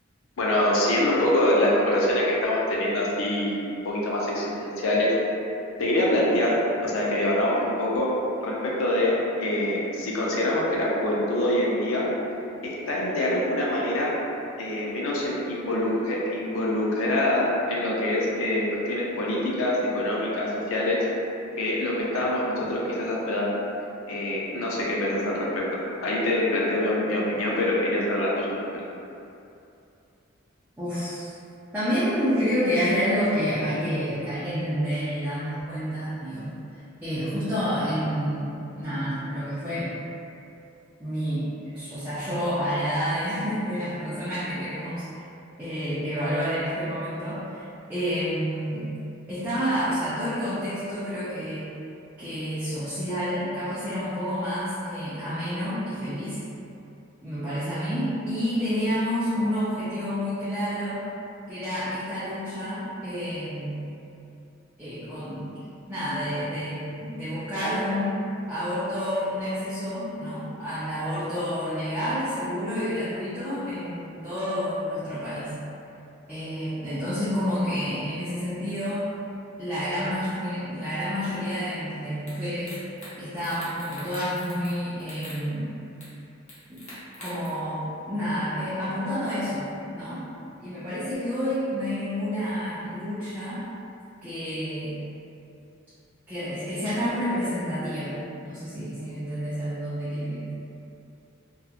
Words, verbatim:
Bueno, siguiendo un poco de las conversaciones que estamos teniendo así un poquito más existenciales, te quería plantear, o sea, que debatamos un poco respecto de eh, si consideramos que la juventud hoy en día está de alguna manera eh, menos involucre- involucrada en lo que es eh, cuestiones políticas, económicas, sociales, que lo que estábamos nosotros quizás a su edad. Eh, no sé qué pensás al respecto. Ahí te planteo mi, mi opinión, pero quería saber la tuya primero. Uf. También creo que hay algo que hay que, que hay que entender y darnos cuenta, digo, eh, justo en nada, lo que fue mi, o sea, yo a la edad de, de las personas que queremos eh, evaluar en este momento, eh, estaba, o sea, todo el contexto creo que, que social capaz era un poco más eh, ameno y feliz, me parece a mí, y teníamos un objetivo muy claro, que era esta lucha eh, eh, con, nada, de, de- de buscar un aborto, un acceso, ¿no? al aborto legal, seguro y gratuito en todo nuestro país. Eh, entonces, como que en ese sentido, la gran mayoría, la gran mayoría de, de mujeres estábamos como todas muy... em, como, nada, eh, apuntando a eso, ¿no? Y me parece que hoy no hay ninguna lucha que, que, que sea tan representativa. No sé si, si me entendés a dónde quiero ir.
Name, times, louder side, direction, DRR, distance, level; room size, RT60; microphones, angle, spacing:
voice 1, 0.4-3.5 3.8-5.1 5.8-8.1 8.4-12.1 12.6-14.1 14.6-21.1 21.6-23.5 24.1-28.6, left 1 dB, 85° left, -4 dB, 0.5 m, -25 dB
voice 2, 30.8-31.3 31.7-36.5 37.0-38.5 38.8-39.9 41.0-45.0 45.6-48.9 49.3-51.7 52.2-56.4 57.2-61.0 61.5-63.8 64.8-65.5 65.9-68.2 68.5-75.5 76.3-79.1 79.6-82.8 83.2-85.7 86.7-86.8 87.2-90.2 90.6-93.7 94.2-95.0 96.3-98.2 98.4-100.4, equal, 10° right, -14 dB, 0.4 m, -29 dB
sound 1, 82.3-82.4 82.6-83.1 83.4-84.7 85.0-85.4 86.0-86.1 86.5-87.5, left 1 dB, 35° left, 0.7 m, -43 dB
2.8 x 2.3 x 2.4 m, 2.8 s
head